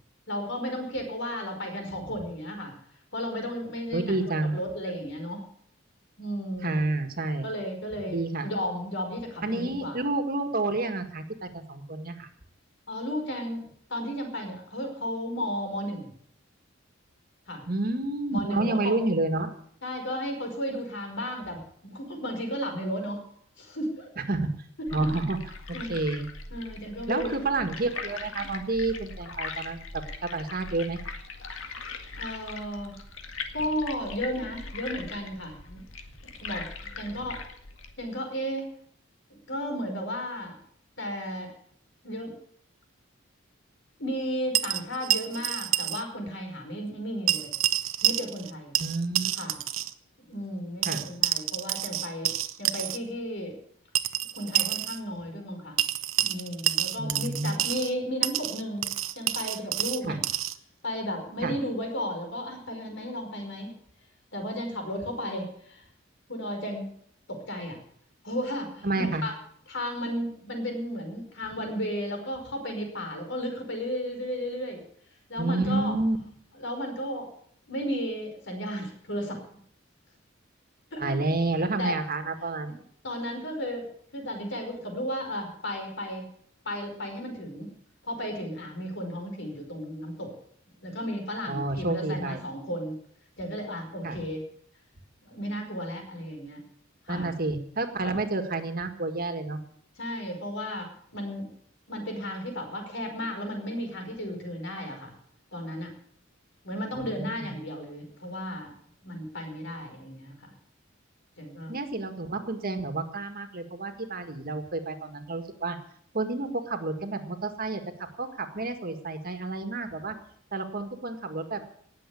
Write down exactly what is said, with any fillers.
เราก็ไม่ต้องเครียดเพราะว่าเราไปกันสองคนอย่างเงี้ยค่ะเพราะเราไม่ต้องไม่ได้โอ้ยดีจัง งานคนขับรถอะไรอย่างเงี้ยเนาะอืมค่ะใช่ก็เลยก็เลยดีค่ะยอมยอมที่จะขับอันนี้รถดีกว่าลูกลูกโตหรือยังอะคะที่ไปกันสองคนเนี่ยค่ะอ๋อลูกแจงตอนที่จำไปเนี่ยเขาเขามมหนึ่งค่ะอืมมหนึ่งแล้วเขา น้องยังวัยรุ่นอยู่เลยเนาะ ใช่ก็ให้เขาช่วยดูทางบ้างแต่บางทีก็หลับในรถเนาะ อ๋อโอเคเออเจนก็ไม่ได้แล้วคือฝรั่งเที่ยวเยอะไหมคะตอนที่คุณแจงไปตอนนั้นแบบชาวต่างชาติเยอะไหมเออก็เยอะนะเยอะเหมือนกันค่ะแบบเจนก็เจนก็เอ๊ะก็เหมือนแบบว่าแต่เยอะมีต่างชาติเยอะมากแต่ว่าคนไทยหาไม่ไม่ไม่มีเลยไม่เจอคนไทยอืมค่ะอืมไม่เจค่ะอคนไทยเพราะว่าเจนไปเจนไปที่ที่คนไทยค่อนข้างน้อยด้วยมั้งค่ะ อืมแล้วก็อืมีแต่มมีมีน้ำตกหนึ่งยังไปกับลูกเนี่ยค่ะไปแบบไม่ได้ดูค่ะไว้ก่อนแล้วก็อ่ะไปกันไหมลองไปไหมแต่ว่าจังขับรถเข้าไปคุณออยจังตกใจอ่ะเพราะว่าทำไมอะคะมันทางทางมันมันเป็นเหมือนทางวันเวย์แล้วก็เข้าไปในป่าแล้วก็ลึกเข้าไปเรื่อยเรื่อยเรื่อยๆแล้วอืมันก็มแล้วมันก็ไม่มีสัญญาณโทรศัพท์ ตายแล้วแล้วทำไงแต่อะคะณตอนนั้นตอนนั้นก็คือคือตัดสินใจกับลูกว่าเออไปไปไปไปให้มันถึงพอไปถึงอ่ะมีคนท้องถิ่นอยู่ตรงน้ำตกแล้วก็มีฝรั่อ๋องขี่โชมอเตอร์ไซค์มาคดีไปสองคนเจนก็เลยอ่ะโอเคค่ะไม่น่ากลัวแล้วอะไรอย่างเงี้ยค่ะนั่นน่ะสิถ้าไปแล้วไม่เจอใครนี่น่ากลัวแย่เลยเนาะใช่เพราะว่ามันมันเป็นทางที่แบบว่าแคบมากแล้วมันไม่มีทางที่จะยูเทิร์นได้อะค่ะตอนนั้นอะเหมือนมันต้องอืเดินหน้าอย่างเดียวมเลยเพราะว่ามันไปไม่ได้อย่างเงี้ยค่ะเจนก็เนี่ยสิเราถึงว่าคุณแจงแบบว่ากล้ามากเลยเพราะว่าที่บาหลีเราเคยไปตอนนั้นเรารู้สึกว่าคนที่นู่นเขาขับรถกันแบบมอเตอร์ไซค์อยากจะขับก็ขับไม่ได้สนใจใจอะไรมากแบบว่าแต่ละคนทุกคนขับรถแบบ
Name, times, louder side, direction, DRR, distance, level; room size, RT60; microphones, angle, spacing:
voice 1, 0.3-2.7 3.1-5.4 6.2-6.8 7.4-10.0 12.9-16.1 17.5-17.7 18.3-19.0 19.8-23.2 23.6-24.1 24.8-25.1 25.7-25.9 26.5-27.4 32.1-33.0 33.5-35.8 36.2-37.4 38.0-38.7 39.3-40.6 41.0-41.5 42.0-42.3 44.0-47.5 48.0-48.7 49.4-49.6 50.3-52.3 52.6-53.6 54.4-55.8 56.2-58.9 59.1-60.2 60.8-63.7 64.3-65.8 66.3-66.9 67.3-67.8 68.2-69.3 69.7-74.8 75.3-75.9 76.6-77.3 77.7-79.4 80.9-81.1 81.8-82.0 82.7-82.8 83.0-83.9 84.1-86.3 86.6-87.7 88.0-90.3 90.8-93.0 93.4-94.4 95.2-96.6 97.1-97.3 98.0-98.1 100.0-101.5 101.9-105.1 105.5-105.9 106.6-108.7 109.0-110.5 111.4-111.7, equal, 65° left, 4 dB, 5.1 m, -34 dB
voice 2, 3.9-4.5 6.6-7.5 8.1-8.5 9.4-12.3 17.7-19.5 24.3-24.5 24.9-25.4 25.9-26.3 27.1-31.0 48.8-49.4 50.9-51.0 57.0-57.6 60.0-60.2 61.4-61.6 68.8-69.2 75.4-76.2 81.0-82.7 91.5-92.4 94.0-94.2 97.1-99.6 106.9-107.5 111.7-115.8 116.1-117.8 118.2-120.1 120.5-121.6, right 2 dB, 50° right, 7 dB, 1.8 m, -29 dB
sound 1, 24.9-37.9, left 4 dB, 85° left, 2.0 m, -40 dB
sound 2, 44.5-46.0 46.3-46.4 47.3-48.5 48.8-49.9 50.8-53.0 54.0-55.0 55.8-57.9 58.2-60.6, right 13 dB, 85° right, 0.8 m, -28 dB
18.5 x 7.6 x 8.4 m, 0.63 s
head